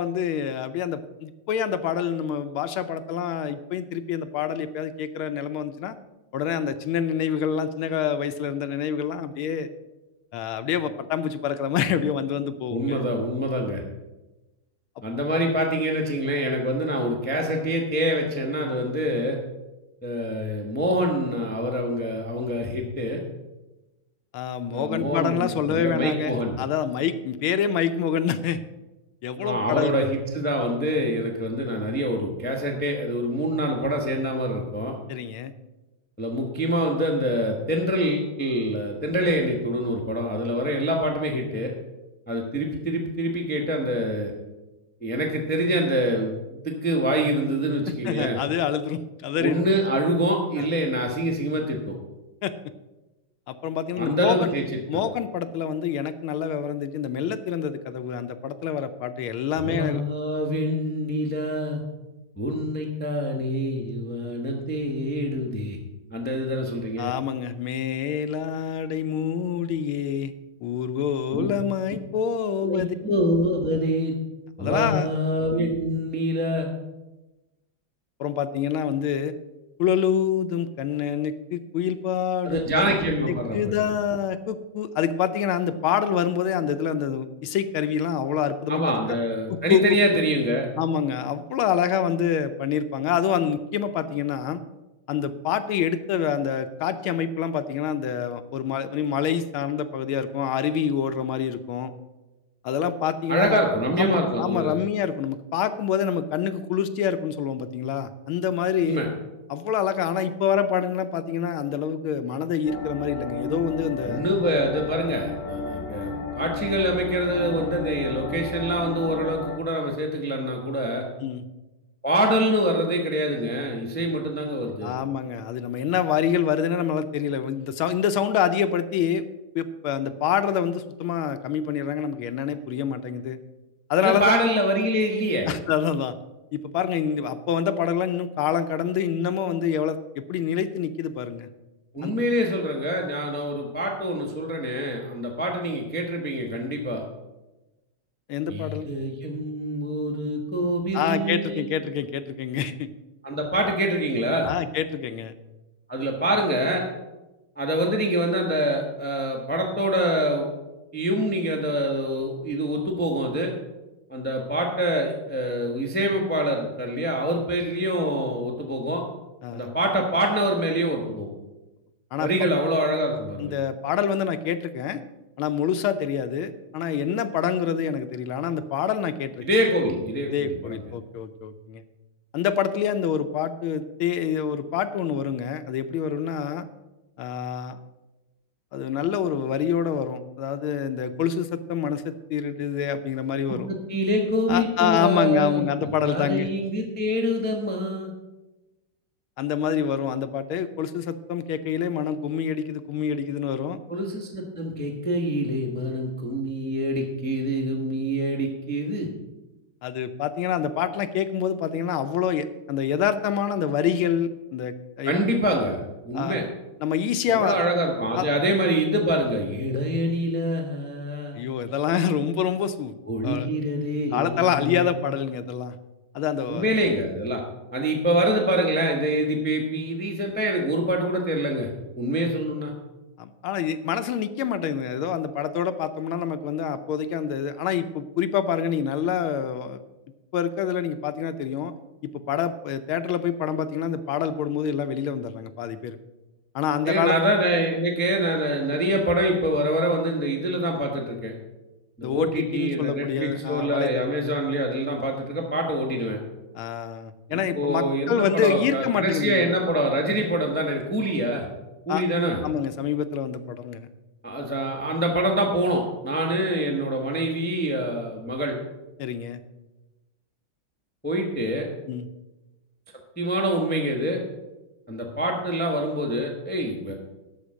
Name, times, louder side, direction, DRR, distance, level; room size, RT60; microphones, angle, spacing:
voice 1, 0.0-6.0 6.3-9.7 10.3-13.0 24.3-28.6 29.2-30.1 35.1-35.5 47.9-49.6 50.6-50.7 52.4-52.5 53.5-54.5 54.9-60.0 67.0-70.3 70.6-72.9 74.6-75.1 78.2-79.3 79.8-82.8 83.3-88.8 89.5-89.8 90.8-94.6 95.1-101.9 102.6-103.6 104.0-109.0 109.5-114.2 121.2-121.4 124.8-129.2 129.5-133.4 133.9-134.3 135.4-136.1 136.5-141.5 142.0-142.1 148.3-148.9 150.9-152.9 154.4-155.3 169.4-169.7 172.1-172.3 173.4-175.0 175.4-179.5 180.3-181.8 182.3-186.7 187.2-187.8 188.7-193.7 194.5-196.5 199.4-203.8 209.8-215.1 216.1-216.4 216.8-217.6 218.1-218.3 221.4-223.0 223.2-223.5 224.1-225.8 226.1-226.6 233.2-239.8 240.3-241.7 242.3-246.0 246.5-247.1 252.0-254.1 256.5-259.5 261.9-262.0 262.4-263.9 269.0-269.4 271.9-272.1, left 8 dB, 85° left, 10 dB, 1.5 m, -26 dB
voice 2, 12.7-13.8 15.0-19.4 20.0-23.2 24.7-26.5 29.4-35.0 36.2-41.7 42.3-44.3 45.0-48.4 49.4-52.0 54.0-54.6 54.9-55.1 59.6-61.8 62.4-65.8 66.1-67.1 71.3-71.5 72.6-74.1 74.6-76.7 82.4-83.6 88.7-90.7 103.3-104.8 108.8-109.1 114.0-121.0 122.0-125.0 134.0-135.5 141.9-147.0 148.5-151.6 153.2-154.5 155.9-156.9 157.6-160.5 160.9-163.5 164.1-169.0 169.5-171.3 172.2-173.5 179.4-180.8 193.5-198.1 203.9-209.1 215.0-216.4 217.3-221.4 223.1-224.9 226.5-227.4 227.7-231.7 232.0-232.7 246.8-251.3 252.0-256.2 257.3-261.5 261.9-262.4 264.2-268.6 271.0-271.7 273.2-274.2 274.9-276.9, equal, 5° left, 1 dB, 0.8 m, -25 dB
sound 1, 112.7-119.6, left 4 dB, 65° left, 0.8 m, -33 dB
12.5 x 4.4 x 7.7 m, 1.1 s
omnidirectional pair, 2.3 m